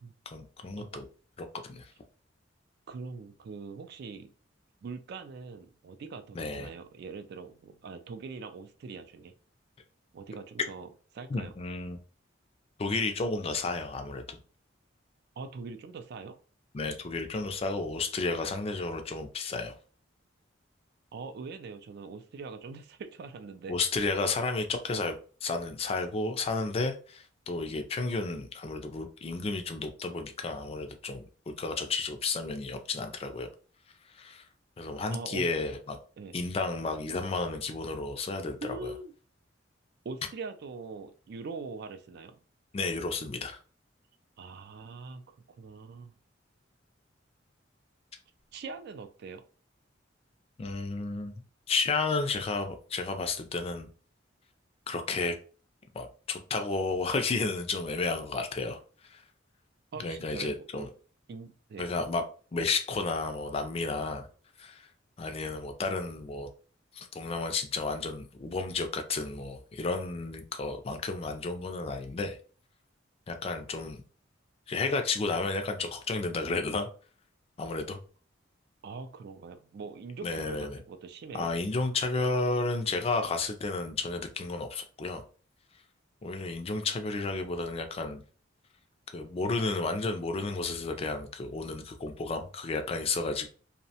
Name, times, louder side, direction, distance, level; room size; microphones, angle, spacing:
voice 1, 0.3-1.0 1.4-1.9 6.3-6.7 11.3-12.0 12.8-14.4 16.7-19.7 23.7-33.5 34.1-34.4 34.8-36.0 36.3-38.9 42.7-43.6 50.6-51.4 51.7-53.9 54.9-55.3 55.9-58.8 59.1-59.2 60.0-60.9 61.8-62.2 62.5-64.3 64.6-64.9 65.2-66.5 66.9-72.4 73.3-74.0 74.7-76.9 77.6-78.0 80.2-80.8 81.3-85.2 86.2-88.2 89.1-93.5, left 3 dB, 30° left, 0.4 m, -32 dB
voice 2, 2.9-4.3 4.8-9.3 10.1-10.9 11.1-11.5 15.4-16.4 21.1-23.7 24.2-24.3 35.1-35.5 36.2-36.4 38.6-39.1 40.0-42.4 44.4-46.1 48.5-49.4 59.9-60.9 61.3-61.9 78.8-81.5, right 4 dB, 55° right, 0.3 m, -42 dB
2.6 x 2.1 x 2.7 m
head